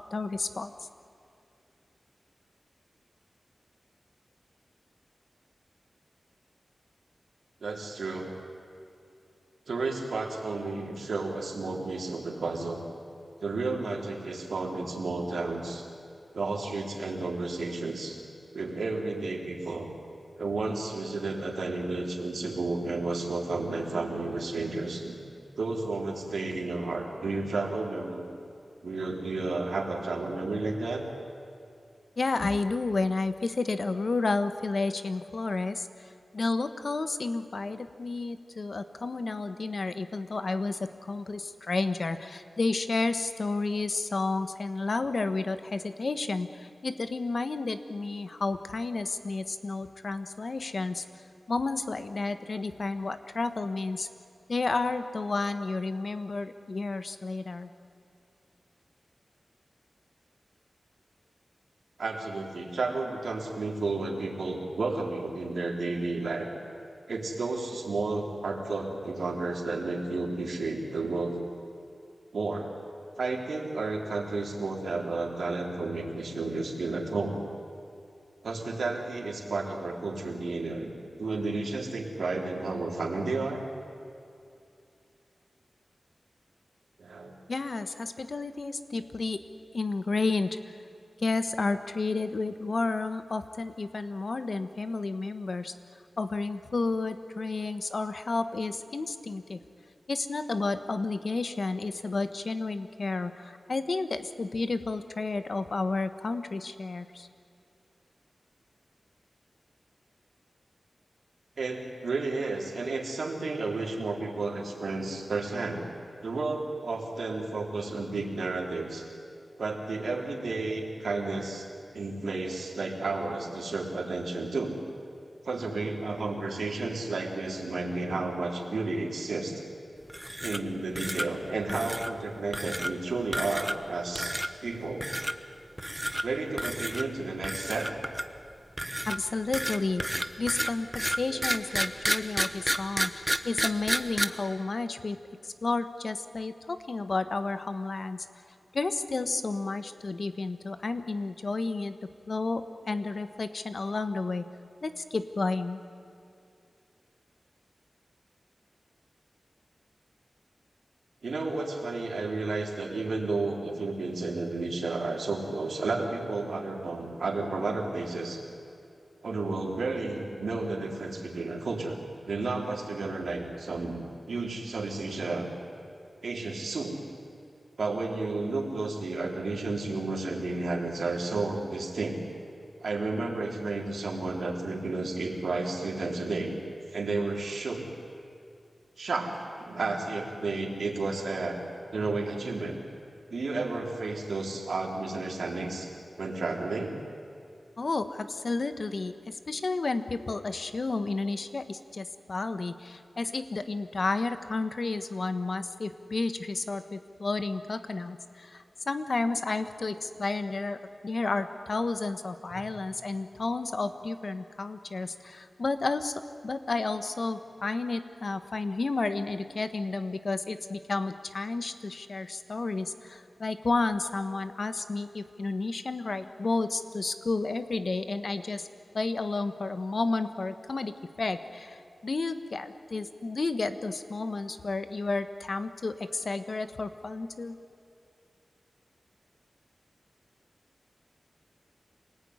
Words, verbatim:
no response. That's true. Tourist spots only show a small piece of the puzzle. The real magic is found in small towns, dull streets and conversations with everyday people. I once visited a tiny village in Cebu and was welcomed by family with strangers. Those moments stay in your heart. Do you travel? Do you, do you have a travel memory like that? Yeah, I do. When I visited a rural village in Flores, the locals invited me to a communal dinner even though I was a complete stranger. They shared stories, songs, and laughter without hesitation. It reminded me how kindness needs no translations. Moments like that redefine what travel means. They are the one you remember years later. Absolutely. Travel becomes meaningful when people welcome you in their daily life. It's those small, heartfelt encounters that make you appreciate the world more. I think our countries both have a talent for making strangers feel at home. Hospitality is part of our culture D N A. Do Indonesians take pride in how welcoming they are? Yes, hospitality is deeply ingrained. Guests are treated with warmth, often even more than family members. Offering food, drinks, or help is instinctive. It's not about obligation, it's about genuine care. I think that's the beautiful trait of our country shares. It really is, and it's something I wish more people experience firsthand. The world often focuses on big narratives, but the everyday kindness in place like ours deserve attention too. Conservation uh, conversations like this remind me how much beauty exists in the detail and how interconnected we truly are as people. Ready to continue to the next step? Absolutely. This conversation is like journey of its own. It's amazing how much we've explored just by talking about our homelands. There's still so much to dive into. I'm enjoying it, the flow and the reflection along the way. Let's keep going. You know what's funny? I realized that even though the Philippines and Indonesia are so close, a lot of people other from other from other places of the world barely know the difference between our culture. They lump us together like some huge Southeast Asia Asian soup. But when you look closely, our traditions, humors, and daily habits are so distinct. I remember explaining to someone that Filipinos eat rice three times a day, and they were shook, shocked, as if they, it was a heroic achievement. Do you ever face those odd misunderstandings when traveling? Oh, absolutely. Especially when people assume Indonesia is just Bali, as if the entire country is one massive beach resort with floating coconuts. Sometimes I have to explain there, there are thousands of islands and tons of different cultures, but also, but I also find it uh, find humor in educating them because it's become a chance to share stories. Like once someone asked me if Indonesian ride boats to school every day and I just play along for a moment for a comedic effect. Do you get this? Do you get those moments where you are tempted to exaggerate for fun too?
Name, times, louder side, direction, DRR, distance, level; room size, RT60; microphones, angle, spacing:
voice 1, 0.1-0.7 32.2-51.0 51.5-54.1 54.5-57.7 87.5-89.4 89.7-90.8 91.2-95.7 96.2-99.6 100.1-107.3 139.1-145.2 145.4-148.3 148.7-152.0 152.3-154.4 154.8-155.8 197.8-216.1 216.4-228.7 228.9-237.6, left 3 dB, 60° left, 10 dB, 1.3 m, -31 dB
voice 2, 7.6-8.3 9.7-12.8 13.4-15.8 16.3-18.2 18.5-19.9 20.4-25.2 25.6-28.3 28.8-31.0 62.0-66.5 67.1-71.4 72.3-72.7 73.2-77.4 78.4-80.9 81.2-83.6 87.0-87.3 111.6-115.9 116.2-119.1 119.6-121.7 121.9-124.8 125.4-129.6 130.4-135.1 136.2-137.9 141.3-141.4 161.2-168.4 169.2-172.0 172.3-175.5 176.2-177.0 177.8-182.2 182.8-186.6 186.9-187.9 189.0-191.6 191.9-192.8 193.3-195.9 196.2-197.0 212.5-212.6, right 3 dB, 90° right, 0 dB, 3.8 m, -32 dB
Razguñando madera rápido s, 130.1-130.7 131.0-131.3 131.7-132.1 132.5-132.9 133.3-133.9 134.2-134.5 135.0-135.3 135.8-136.2 136.6-137.0 137.4-138.4 138.8-144.2, right 1 dB, 10° right, 1.1 m, -30 dB
27.0 x 19.0 x 9.7 m, 2.5 s
wide cardioid pair, 85°, 0 cm